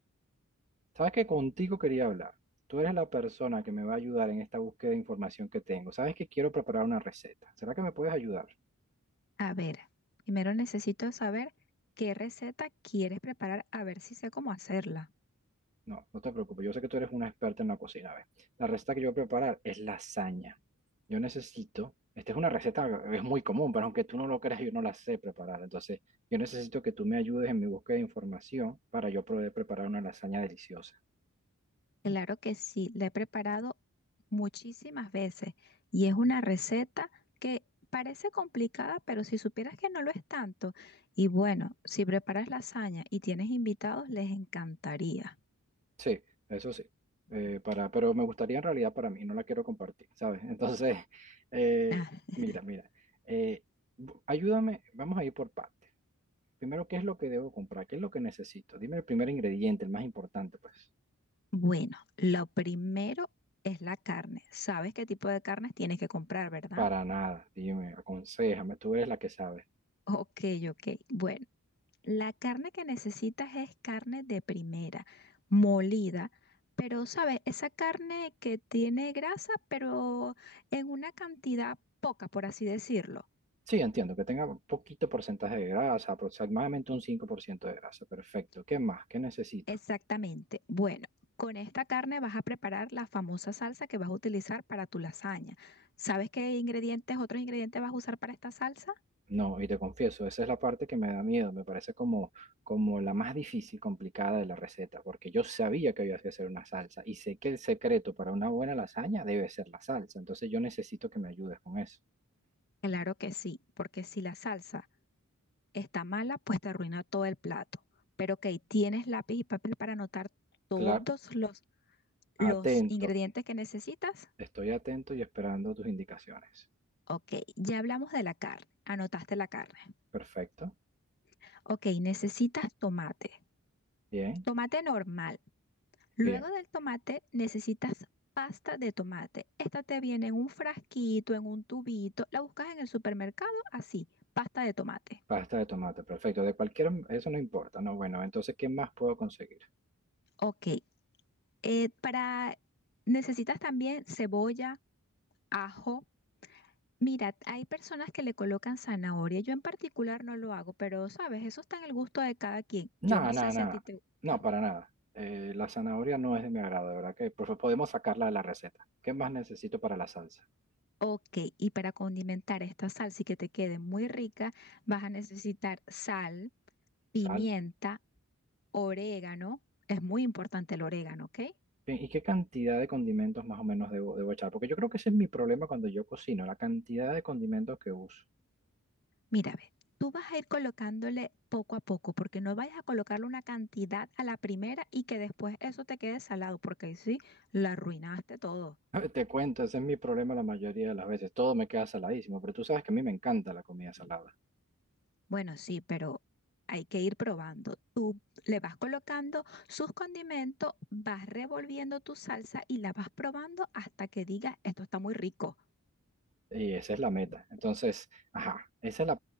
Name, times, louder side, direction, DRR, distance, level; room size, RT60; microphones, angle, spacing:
voice 1, 1.0-2.3 2.7-7.3 7.6-8.5 15.9-18.2 18.6-20.5 21.1-21.9 22.2-26.0 26.3-30.9 46.0-46.2 46.5-46.8 47.3-49.9 50.2-52.0 52.4-52.8 53.3-53.6 54.0-55.7 56.6-60.7 66.8-69.6 83.7-89.6 99.3-112.0 120.8-121.0 122.4-123.1 124.6-126.4 130.1-130.7 134.1-134.4 136.2-136.4 145.3-149.5 163.0-163.8 164.2-164.9 165.1-168.6 169.0-170.3 177.3-177.5 181.9-188.2 198.9-204.3 216.5-219.2, right 2 dB, 35° right, 2.1 m, -33 dB
voice 2, 9.4-9.9 10.3-11.5 12.0-15.1 32.0-33.7 34.3-35.5 35.9-37.1 37.4-37.6 37.9-45.3 51.9-52.6 61.5-63.3 63.6-66.9 70.1-71.4 72.0-75.2 75.5-76.3 76.8-81.8 82.0-83.2 89.7-91.1 91.4-98.9 112.8-114.8 115.7-117.6 118.2-120.3 120.7-121.5 122.4-124.3 127.1-129.9 131.4-133.4 134.5-135.4 136.2-137.9 138.4-144.0 144.4-145.0 150.4-150.8 151.6-152.5 153.1-154.8 155.5-156.0 156.5-156.6 157.0-164.0 171.0-176.5 177.1-178.0 178.7-179.6 179.9-181.5 189.3-189.7 190.0-198.7 205.3-206.2 206.7-208.2 208.5-215.5, left 2 dB, 45° left, 1.7 m, -34 dB
open air
head